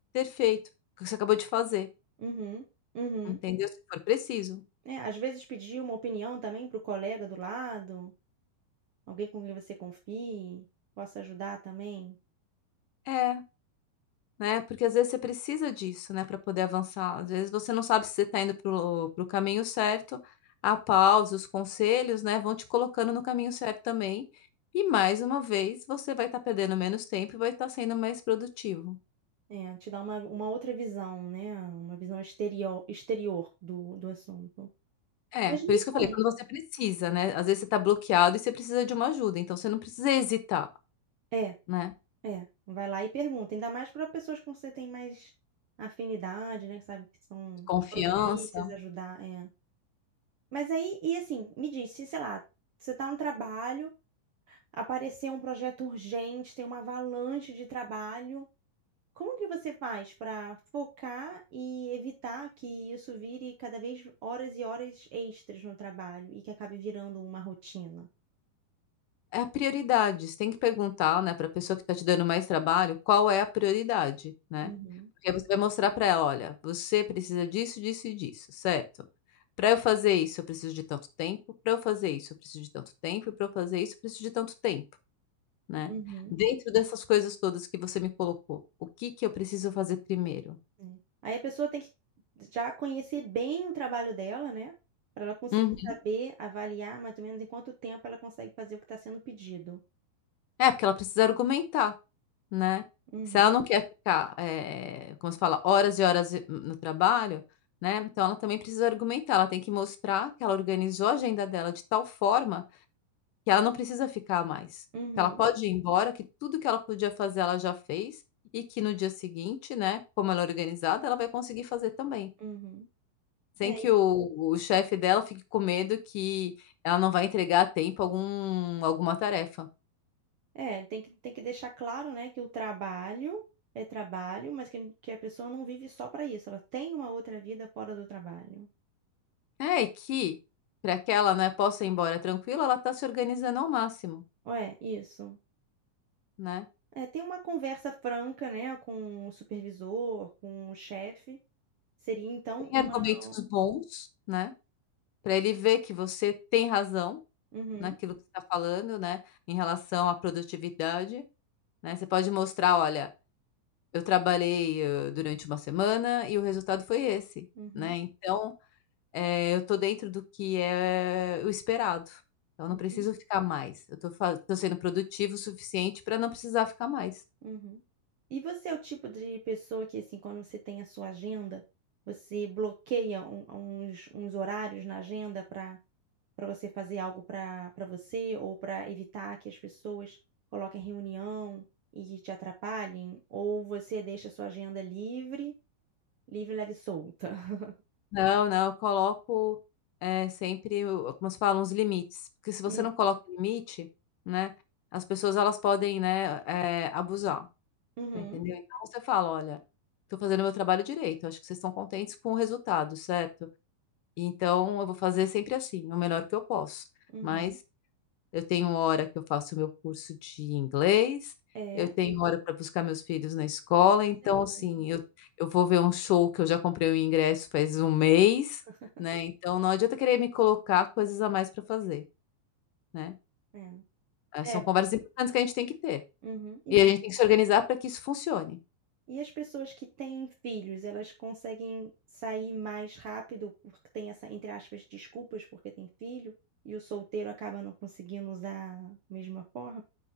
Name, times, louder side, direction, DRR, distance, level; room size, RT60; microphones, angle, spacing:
voice 1, 0.1-0.6 1.0-1.9 3.3-4.6 13.1-13.4 14.4-20.2 20.6-24.2 24.7-29.0 35.3-40.7 41.7-41.9 47.7-48.7 69.3-74.7 75.2-78.8 79.6-81.4 81.7-84.8 85.7-85.9 86.3-88.6 89.0-90.6 95.5-95.9 100.6-101.9 102.5-102.8 103.3-107.4 107.8-112.6 113.5-114.7 115.2-116.1 116.4-118.1 118.5-122.3 123.6-126.5 126.8-129.7 139.6-140.4 140.8-144.2 146.4-146.7 152.7-154.5 155.2-157.2 157.8-158.1 158.5-159.2 159.5-161.2 161.8-163.1 163.9-167.5 167.7-168.5 169.1-172.2 172.6-173.7 174.0-177.1 198.1-199.6 200.0-202.0 202.5-203.9 204.3-204.5 204.9-207.5 208.2-209.6 210.2-213.3 214.2-216.8 217.2-217.5 218.3-221.3 221.8-225.0 225.4-228.6 229.0-232.0 232.9-233.1 234.3-236.0 236.7-238.6, left 12 dB, 70° left, 11 dB, 2.3 m, -28 dB
voice 2, 2.2-2.6 2.9-3.4 4.8-8.1 9.1-10.6 11.0-12.2 29.5-34.7 35.4-36.2 41.3-41.5 42.2-45.3 45.8-47.0 47.3-49.5 50.5-52.4 52.8-53.9 54.5-58.5 59.2-68.1 74.6-75.1 85.9-86.4 90.8-91.9 92.4-94.7 95.2-95.5 95.8-99.8 103.1-103.4 114.9-115.4 122.4-122.9 123.6-123.9 130.5-133.4 133.7-138.7 144.4-145.4 147.0-151.4 152.0-153.3 157.5-158.0 167.6-167.9 172.7-173.1 177.4-177.8 178.3-181.6 182.1-185.8 186.4-190.2 190.5-191.6 191.9-195.5 196.3-197.7 202.7-202.9 208.0-208.4 217.1-217.6 221.5-221.9 223.8-223.9 224.5-224.8 233.5-233.8 234.4-234.6 236.2-236.8 239.1-243.5 243.9-245.5 245.8-246.3 246.6-249.8, right 6 dB, 80° right, 4 dB, 1.3 m, -37 dB
9.1 x 6.1 x 2.8 m, 0.27 s
omnidirectional pair, 4.2 m